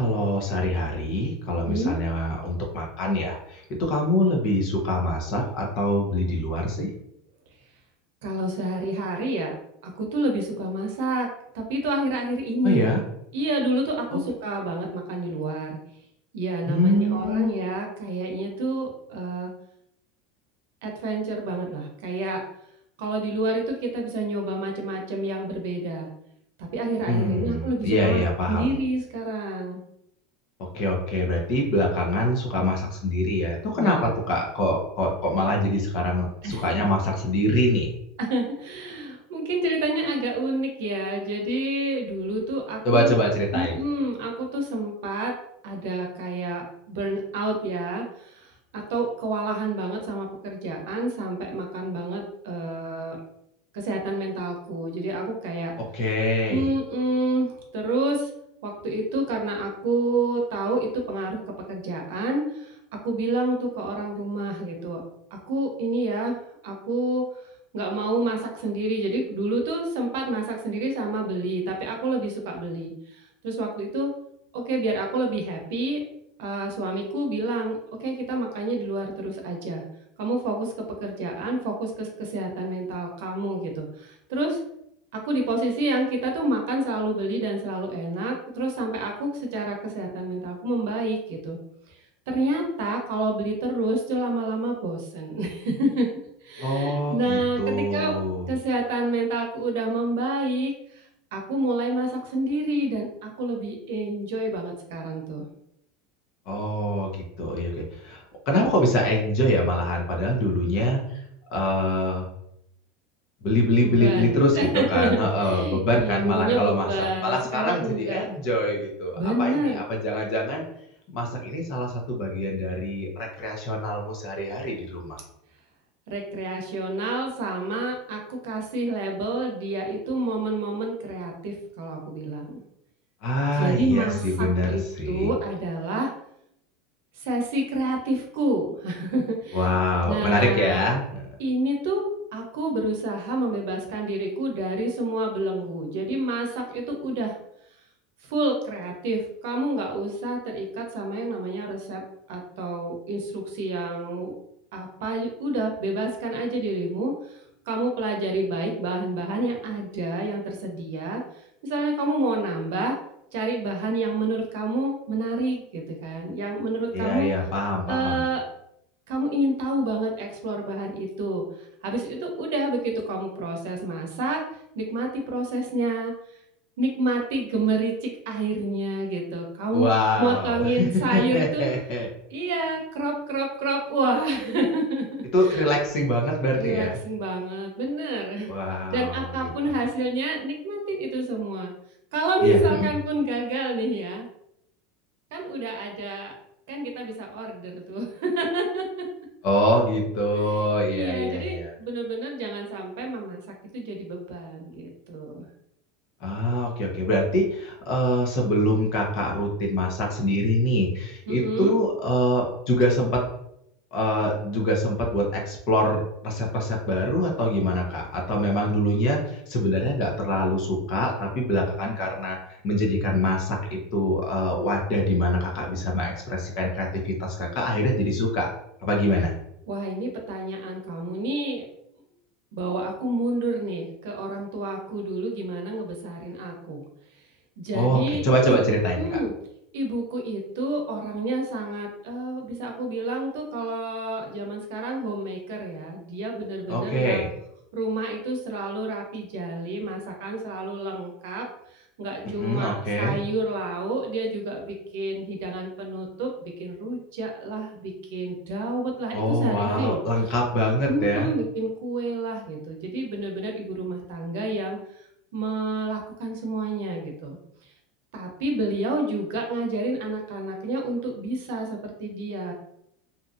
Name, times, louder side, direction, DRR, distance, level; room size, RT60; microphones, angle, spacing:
voice 1, 0.0-6.9 12.6-13.0 14.1-14.2 16.7-17.5 27.1-28.7 30.6-37.9 42.8-43.7 55.9-56.7 96.6-98.5 106.5-111.2 111.5-112.3 113.4-116.9 117.2-120.6 121.1-125.2 133.2-135.3 139.5-141.0 166.9-168.2 179.7-182.1 185.3-187.0 188.5-189.3 192.4-192.9 199.4-201.7 206.2-213.2 213.9-222.4 222.6-228.5 228.8-229.3 237.7-239.2 246.7-247.3 252.2-253.2 259.1-261.3, left 1 dB, 55° left, 1 dB, 0.8 m, -24 dB
voice 2, 8.2-9.5 9.8-11.3 11.5-12.9 13.3-15.8 16.3-19.5 20.8-22.4 23.0-26.1 26.6-29.8 33.8-34.1 36.4-36.9 38.2-43.1 43.5-45.3 45.6-53.2 53.7-55.7 56.5-58.3 58.6-61.4 61.7-62.8 63.0-65.0 65.3-67.2 67.7-74.1 74.5-76.0 76.4-79.8 80.2-80.7 81.0-84.6 85.1-91.6 92.3-96.1 96.4-98.2 98.5-105.4 113.8-118.3 119.2-119.8 126.1-132.6 133.5-134.8 135.1-136.1 137.2-139.8 140.1-140.8 141.4-147.3 148.3-152.0 152.3-154.3 154.7-157.4 157.7-161.2 161.6-163.0 163.3-167.3 167.9-168.4 169.1-171.4 171.8-174.4 174.7-176.1 176.8-179.9 180.2-181.7 182.3-185.7 186.6-188.5 188.9-191.7 192.1-194.3 195.3-196.3 196.7-198.9 200.4-200.6 200.9-203.4 203.7-205.4 211.3-211.8 229.7-231.7 232.5-236.8 237.6-238.6 239.0-239.3 239.7-247.3 247.7-251.5 251.7-260.0 260.9-264.8 265.3-267.4 268.1-272.5, right 2 dB, 75° right, 2 dB, 0.7 m, -28 dB
2.8 x 2.5 x 2.5 m, 0.77 s
supercardioid pair, 135°, 0 cm